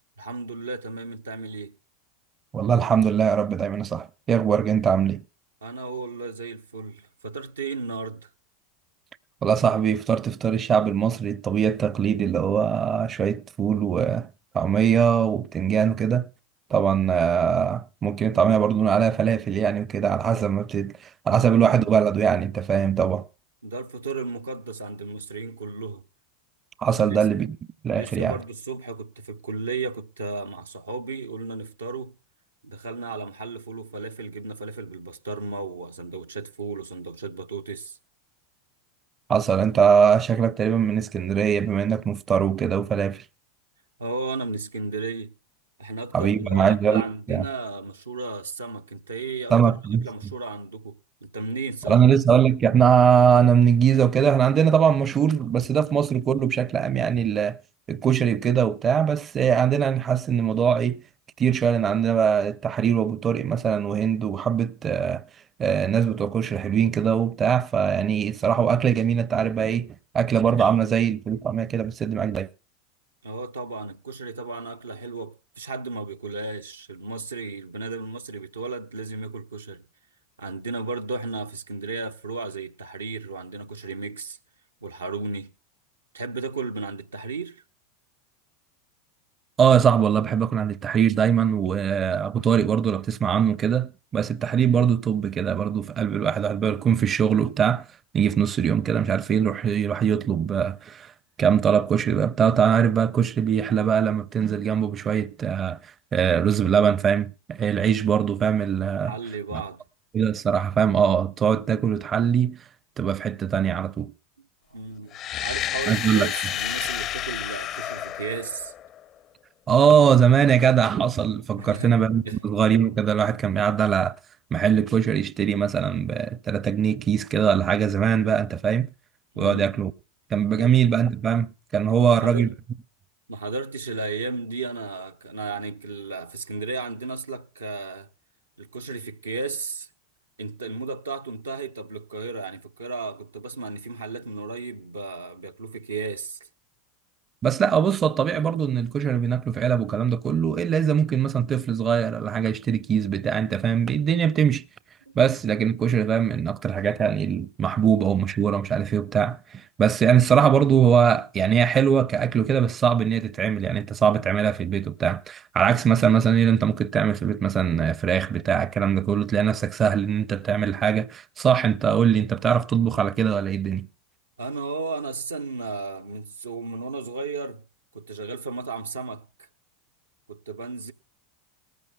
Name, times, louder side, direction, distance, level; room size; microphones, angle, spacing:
voice 1, 0.2-1.8 5.6-8.3 21.3-21.4 22.8-22.9 23.6-26.0 27.0-27.2 28.0-32.2 32.6-38.0 44.0-45.3 45.8-49.8 50.0-52.0 73.2-79.8 80.4-84.4 84.8-85.5 86.1-87.6 109.1-109.8 114.7-118.7 121.6-121.9 122.3-122.4 129.3-129.8 130.6-130.7 132.0-132.5 133.3-138.1 138.6-139.9 140.4-146.4 155.1-155.2 174.4-177.6 177.9-179.5 180.3-180.9, right 4 dB, 85° right, 0.7 m, -34 dB
voice 2, 2.5-5.2 9.4-14.3 14.5-16.3 16.7-20.9 21.3-23.2 26.8-27.6 27.8-28.4 39.3-43.2 46.1-47.4 49.5-50.1 51.9-57.6 57.9-61.0 61.4-65.2 65.6-72.5 89.6-97.9 98.1-101.1 101.4-109.1 109.5-109.6 110.1-112.6 113.0-114.1 115.9-116.3 119.7-124.1 124.5-128.9 129.4-129.9 130.3-132.5 147.4-154.6 155.2-173.9, right 8 dB, 30° right, 0.5 m, -22 dB
sound 1, 115.1-119.0, left 11 dB, 45° left, 0.5 m, -30 dB
18.5 x 14.5 x 2.3 m
hypercardioid pair, 90°, 0 cm